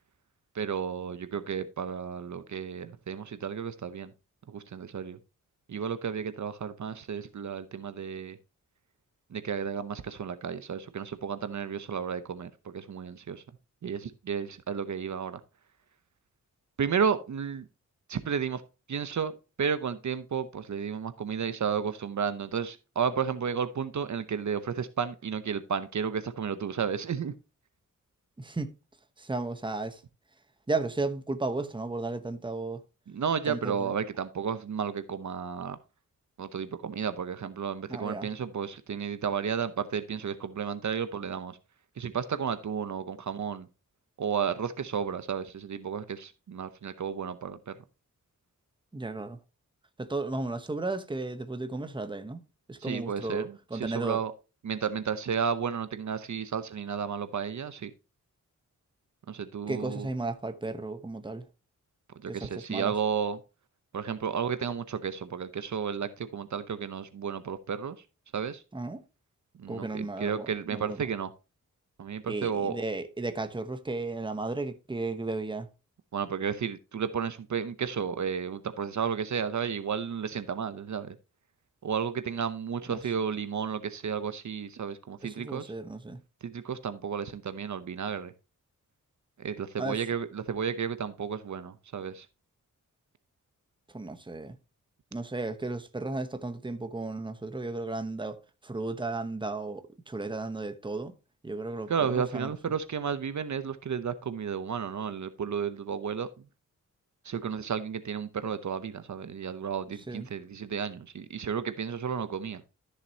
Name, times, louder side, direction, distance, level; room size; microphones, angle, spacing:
voice 1, 0.5-4.1 4.5-5.2 5.7-8.4 9.3-13.4 13.8-15.4 16.8-17.7 18.1-18.6 18.9-27.3 33.1-35.8 36.4-41.6 42.0-43.7 44.2-47.7 52.8-54.3 54.6-57.9 59.3-60.1 62.2-63.4 63.9-68.0 68.3-68.6 69.6-71.3 72.0-72.8 76.1-81.2 81.8-85.7 86.4-88.3 89.4-92.3 101.9-106.3 107.2-112.6, right 7 dB, 60° right, 0.9 m, -32 dB
voice 2, 28.4-28.7 29.2-30.0 30.7-32.8 33.5-33.9 37.9-38.3 48.9-49.4 50.0-52.4 52.7-54.2 59.7-61.5 62.3-62.9 68.7-69.0 69.7-71.0 72.3-75.7 85.2-86.2 89.8-90.0 93.9-94.6 95.1-98.4 98.6-101.1 101.4-102.5 110.1-110.3, right 2 dB, 15° right, 1.1 m, -34 dB
13.5 x 6.7 x 2.9 m
wide cardioid pair, 115°, 32 cm